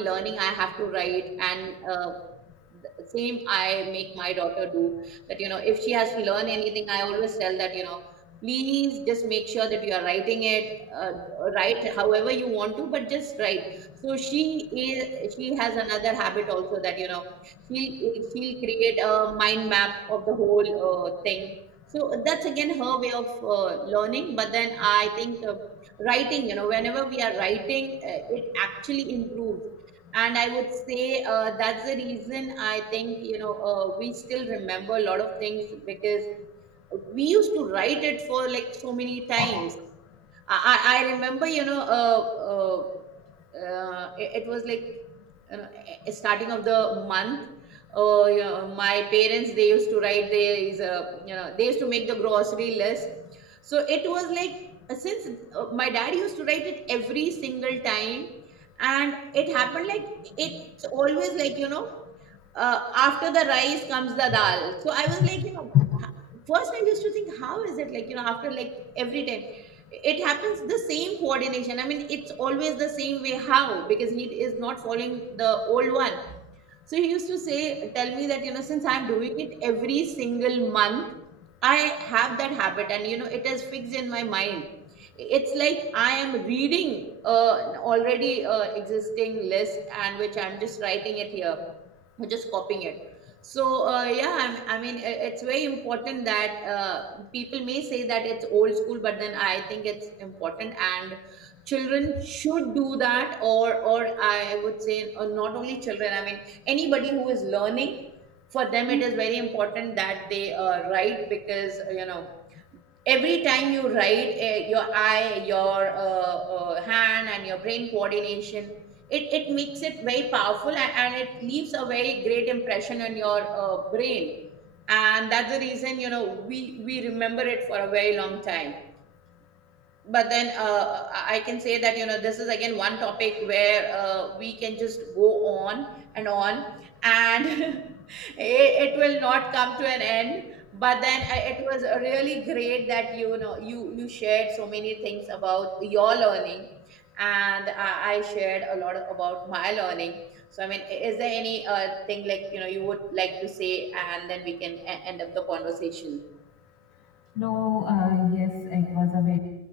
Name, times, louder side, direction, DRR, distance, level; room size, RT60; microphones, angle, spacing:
voice 1, 0.0-2.2 3.0-8.0 8.4-13.7 14.0-21.5 21.9-25.6 26.0-29.6 30.1-36.2 36.9-39.7 40.5-42.9 43.5-44.8 45.5-47.4 47.7-53.1 53.7-54.6 54.9-58.3 58.8-60.1 60.4-61.9 62.5-65.7 66.5-76.2 76.9-81.1 81.6-84.6 85.0-91.6 92.2-93.0 93.5-108.0 108.5-112.3 113.1-118.7 119.1-124.3 124.9-128.8 130.0-135.9 136.1-136.7 137.0-137.8 138.1-140.5 140.7-146.7 147.2-150.2 150.6-156.2, right 8 dB, 35° right, 5 dB, 2.9 m, -26 dB
voice 2, 157.3-159.4, left 10 dB, 40° left, -4 dB, 7.4 m, -24 dB
27.0 x 27.0 x 4.9 m, 0.79 s
figure-of-eight pair, 90°, 0 cm